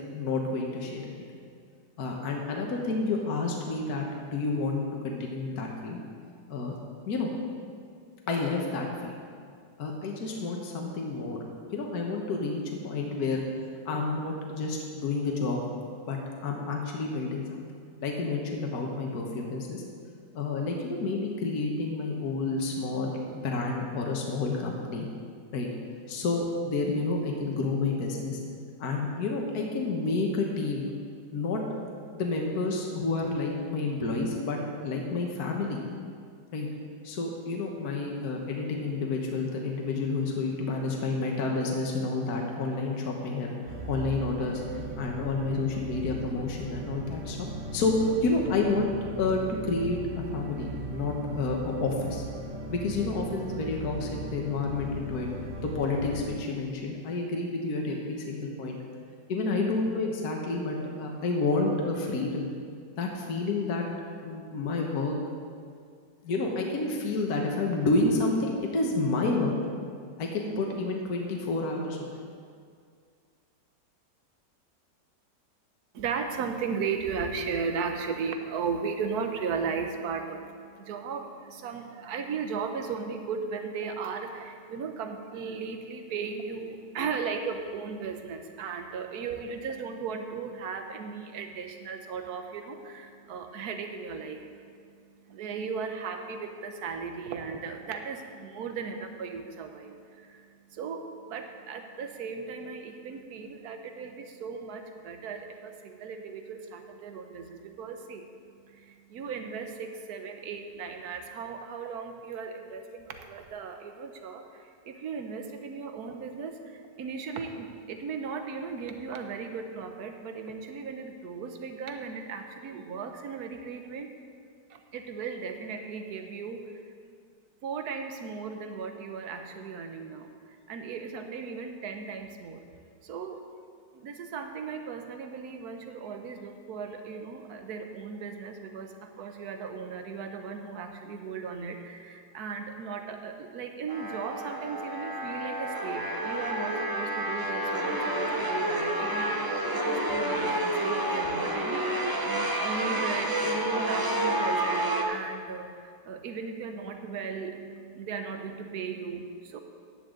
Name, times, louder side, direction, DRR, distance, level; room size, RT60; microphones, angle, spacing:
voice 1, 0.1-1.2 2.0-6.0 6.5-6.8 7.0-7.3 8.3-9.1 9.8-11.4 11.7-13.4 13.8-15.6 16.1-17.6 18.0-19.8 20.3-25.1 25.5-25.7 26.1-28.4 28.8-30.9 31.3-31.6 32.1-35.8 36.5-36.7 37.0-43.6 43.9-44.6 45.0-47.4 47.7-48.9 49.2-52.2 52.7-55.3 55.6-58.8 59.3-62.5 63.0-63.9 64.2-65.2 66.2-69.5 70.2-72.0, left 3 dB, 60° left, 0 dB, 1.7 m, -29 dB
sound 1, 43.7-56.3, right 1 dB, 45° right, 1.2 m, -38 dB
voice 2, 75.9-94.7 95.3-108.3 108.7-124.1 124.7-126.6 127.6-130.3 130.7-132.6 133.0-133.4 133.9-159.6, right 5 dB, 65° right, 6 dB, 1.4 m, -36 dB
sound 2, 143.9-155.0, right 1 dB, 20° right, 0.6 m, -29 dB
15.0 x 10.0 x 3.8 m, 2.1 s
omnidirectional pair, 1.9 m